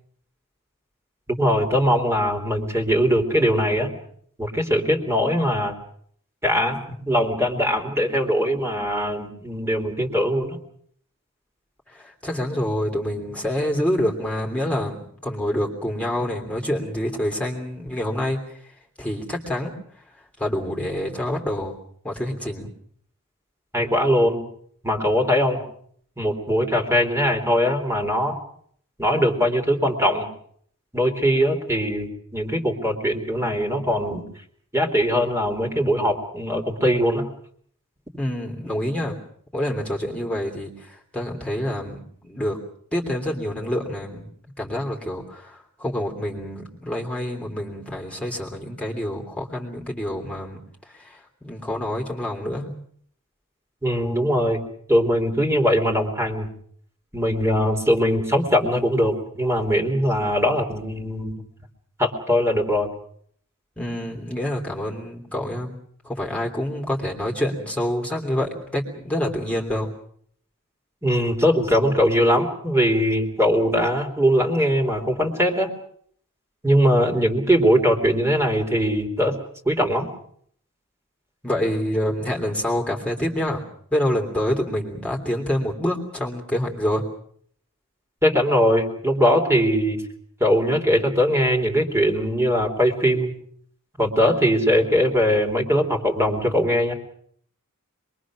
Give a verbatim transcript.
Đúng rồi, tớ mong là mình sẽ giữ được cái điều này á, một cái sự kết nối mà cả lòng can đảm để theo đuổi mà điều mình tin tưởng luôn á. Chắc chắn rồi, tụi mình sẽ giữ được mà, miễn là còn ngồi được cùng nhau này, nói chuyện dưới trời xanh như ngày hôm nay thì chắc chắn là đủ để cho bắt đầu mọi thứ hành trình. Hay quá luôn. Mà cậu có thấy không? Một buổi cà phê như thế này thôi á mà nó nói được bao nhiêu thứ quan trọng. Đôi khi á thì những cái cuộc trò chuyện kiểu này nó còn giá trị hơn là mấy cái buổi họp ở công ty luôn á. Ừ, đồng ý nhá. Mỗi lần mà trò chuyện như vậy thì ta cảm thấy là được tiếp thêm rất nhiều năng lượng này, cảm giác là kiểu không còn một mình loay hoay, một mình phải xoay sở những cái điều khó khăn, những cái điều mà khó nói trong lòng nữa. Ừ, đúng rồi. Tụi mình cứ như vậy mà đồng hành. Mình ờ, tụi mình sống chậm thôi cũng được, nhưng mà miễn là đó là ừ, thật thôi là được rồi. Ừ, nghĩa là cảm ơn cậu nhé. Không phải ai cũng có thể nói chuyện sâu sắc như vậy, cách rất là tự nhiên đâu. Ừ, tớ cũng cảm ơn cậu nhiều lắm vì cậu đã luôn lắng nghe mà không phán xét á. Nhưng mà những cái buổi trò chuyện như thế này thì tớ quý trọng lắm. Vậy ờ, hẹn lần sau cà phê tiếp nhá. Biết đâu lần tới tụi mình đã tiến thêm một bước trong kế hoạch rồi. Chắc chắn rồi, lúc đó thì cậu nhớ kể cho tớ nghe những cái chuyện như là quay phim, còn tớ thì sẽ kể về mấy cái lớp học cộng đồng cho cậu nghe nha.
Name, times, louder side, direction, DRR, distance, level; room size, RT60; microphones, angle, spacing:
voice 1, 1.3-3.9 4.4-5.7 6.4-6.8 7.1-10.6 23.7-24.4 24.8-25.6 26.2-28.4 29.0-30.3 30.9-34.2 34.7-37.3 53.8-54.6 54.9-56.5 57.1-61.4 62.0-62.9 71.0-75.7 76.6-79.4 79.6-80.1 88.2-90.0 90.4-93.3 94.0-96.9, equal, 10° right, 2 dB, 3.3 m, -21 dB
voice 2, 11.9-18.4 19.0-19.7 20.4-21.7 22.0-22.7 38.2-39.1 39.5-42.6 42.9-44.3 44.6-50.6 50.8-52.7 63.8-65.8 66.0-69.9 81.4-83.6 83.9-87.0, left 1 dB, 5° left, 0 dB, 3.1 m, -27 dB
26.5 x 22.5 x 6.3 m, 0.62 s
head